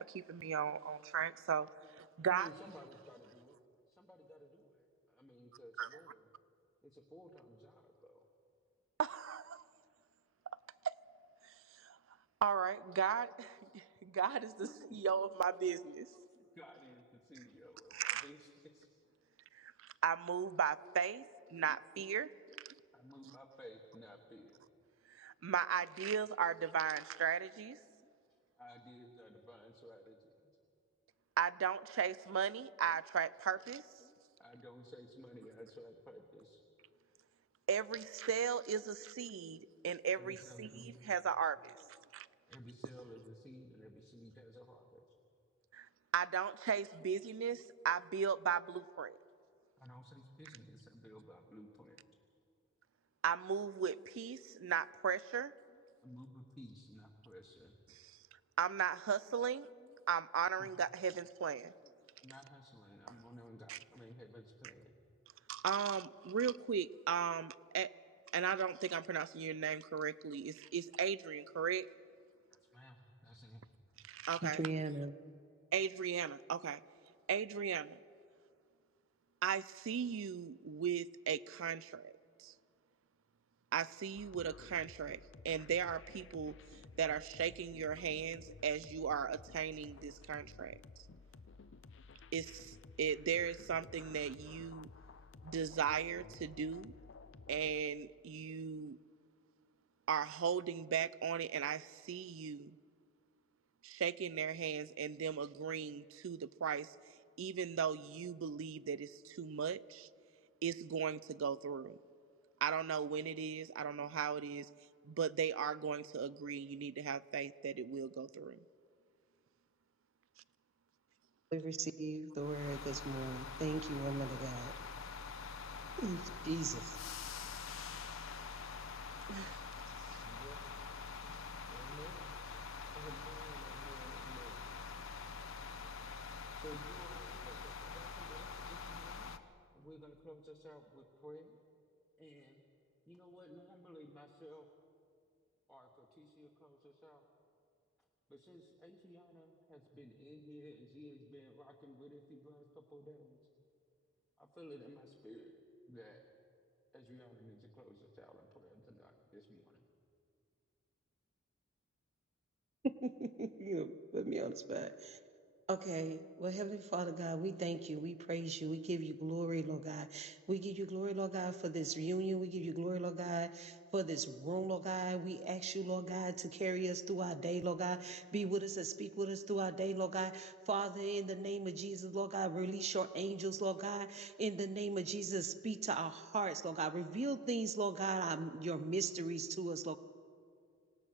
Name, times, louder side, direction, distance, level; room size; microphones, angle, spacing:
voice 1, 0.1-1.7 2.0-2.5 5.8-5.9 9.0-9.6 10.8-10.9 11.8-12.0 12.4-14.7 15.0-16.1 17.9-18.3 19.6-19.7 20.0-22.3 22.6-22.7 25.2-27.8 31.4-33.8 37.7-41.7 42.1-42.3 45.7-45.9 46.1-49.2 53.2-55.5 58.6-59.7 60.1-61.7 63.7-63.8 65.5-67.9 68.3-71.9 74.1-74.7 75.7-76.8 77.3-78.0 79.4-82.1 82.4-82.5 83.7-85.2 85.4-86.5 87.0-90.7 92.3-94.9 95.4-96.9 97.5-99.0 100.1-102.8 103.8-106.9 107.4-110.1 110.6-112.0 112.6-114.7 115.1-118.6 129.3-129.6, right 7 dB, 80° right, 0.4 m, -37 dB
voice 2, 0.7-1.1 1.8-3.6 3.9-6.3 6.8-8.2 12.9-13.6 14.5-15.0 15.3-15.5 15.9-18.9 21.3-21.6 21.9-22.6 22.9-24.6 25.8-30.5 31.9-33.0 33.5-36.6 38.0-41.0 41.4-41.9 42.5-45.0 46.5-47.9 49.8-52.0 53.6-54.7 55.0-55.1 55.4-57.7 58.9-60.0 60.6-60.7 61.4-61.9 62.2-64.9 66.0-67.2 67.4-67.8 68.7-68.8 72.7-73.8 74.6-75.4 130.2-130.6 131.7-132.3 132.9-134.9 136.5-139.4 139.7-141.6 142.2-142.6 143.1-144.7 145.7-147.2 148.3-153.4 154.4-156.2 156.9-159.8, equal, ahead, 1.3 m, -57 dB
voice 3, 74.4-75.1 121.5-124.7 126.0-127.0 162.8-165.2 165.7-190.0, right 3 dB, 30° right, 0.6 m, -38 dB
sound 1, 84.2-97.8, left 4 dB, 65° left, 0.6 m, -56 dB
sound 2, 122.4-139.4, left 5 dB, 85° left, 1.0 m, -46 dB
26.5 x 18.0 x 6.3 m
head